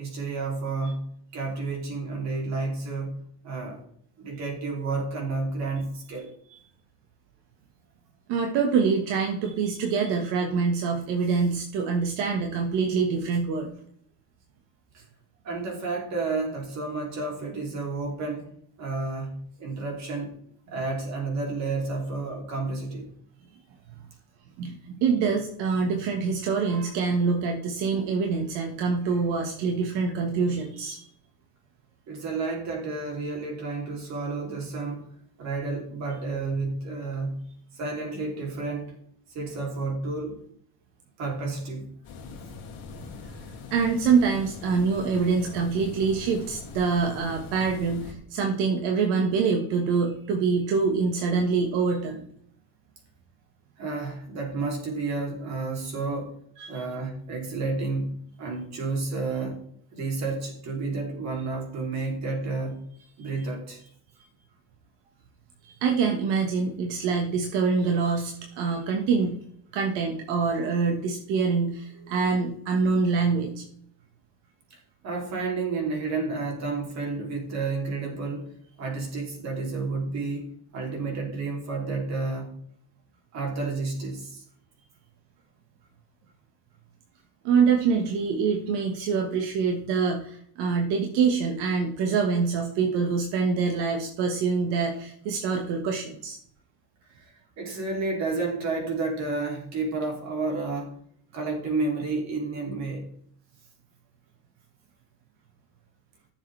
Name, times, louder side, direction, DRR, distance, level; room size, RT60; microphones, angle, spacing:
voice 1, 0.0-3.8 4.2-6.3 14.9-15.0 15.4-18.5 18.8-20.4 20.7-23.1 32.1-35.1 35.4-37.5 37.7-38.9 39.3-40.4 41.2-41.9 53.8-56.3 56.7-59.6 59.9-62.9 63.2-63.8 74.7-82.6 83.3-84.4 97.1-101.0 101.3-103.1, right 3 dB, 35° right, 0 dB, 3.2 m, -31 dB
voice 2, 8.3-13.7 24.6-31.1 43.7-52.2 56.6-56.8 65.6-69.4 69.7-73.6 87.4-96.4, right 5 dB, 65° right, 2 dB, 1.6 m, -25 dB
sound 1, 42.0-48.1, left 4 dB, 45° left, 2.7 m, -42 dB
15.0 x 7.2 x 3.4 m, 0.65 s
cardioid pair, 175°, 45 cm